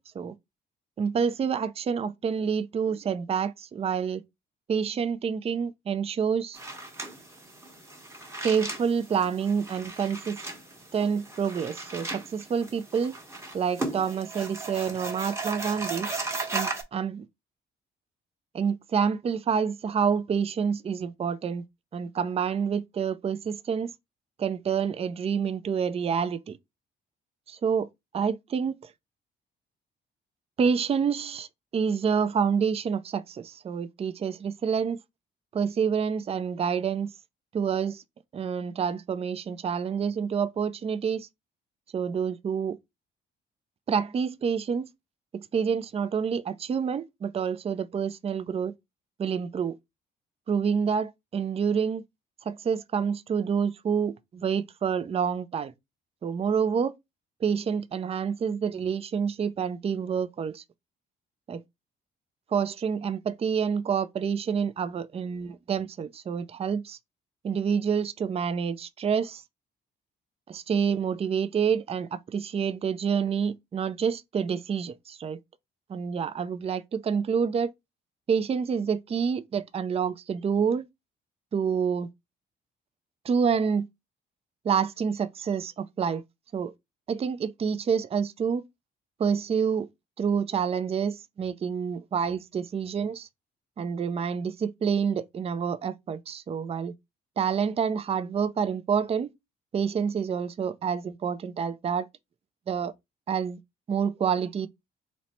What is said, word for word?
So, impulsive action often lead to setbacks, while patient thinking ensures careful planning and consistent progress. So, successful people like Thomas Edison or Mahatma Gandhi um, um, exemplifies how patience is important, and combined with uh, persistence can turn a dream into a reality. So, I think patience is a foundation of success. So, it teaches resilience, perseverance, and guidance to us, and transformation challenges into opportunities. So, those who practice patience experience not only achievement but also the personal growth will improve, proving that enduring success comes to those who wait for long time. So, moreover, patient enhances the relationship and teamwork also, like fostering empathy and cooperation in our in themselves. So it helps individuals to manage stress, stay motivated, and appreciate the journey, not just the decisions, right? And yeah, I would like to conclude that patience is the key that unlocks the door to true and lasting success of life. So I think it teaches us to pursue through challenges, making wise decisions, and remain disciplined in our efforts. So while talent and hard work are important, patience is also as important as that, the as more quality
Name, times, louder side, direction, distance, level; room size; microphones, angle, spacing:
voice 1, 1.0-4.2 4.7-6.6 8.4-10.4 10.9-13.2 13.5-16.1 16.5-17.3 18.5-21.6 21.9-23.9 24.4-26.6 27.5-27.9 28.1-28.8 30.6-31.5 31.7-35.0 35.5-37.1 37.5-38.0 38.3-41.3 41.9-42.8 43.9-44.9 45.3-48.7 49.2-49.8 50.5-52.0 52.5-55.7 56.2-57.0 57.4-60.6 61.5-61.6 62.5-67.0 67.4-69.4 70.5-75.4 75.9-77.7 78.3-80.9 81.5-82.1 83.2-83.9 84.6-86.2 86.5-86.7 87.1-88.7 89.2-89.9 90.2-93.3 93.8-96.9 97.4-99.3 99.7-102.1 102.7-102.9 103.3-103.6 103.9-104.7, right 6 dB, 30° right, 0.4 m, -28 dB
sound 1, 6.5-16.8, right 3 dB, 15° right, 1.1 m, -36 dB
4.1 x 2.0 x 4.3 m
cardioid pair, 90°, 20 cm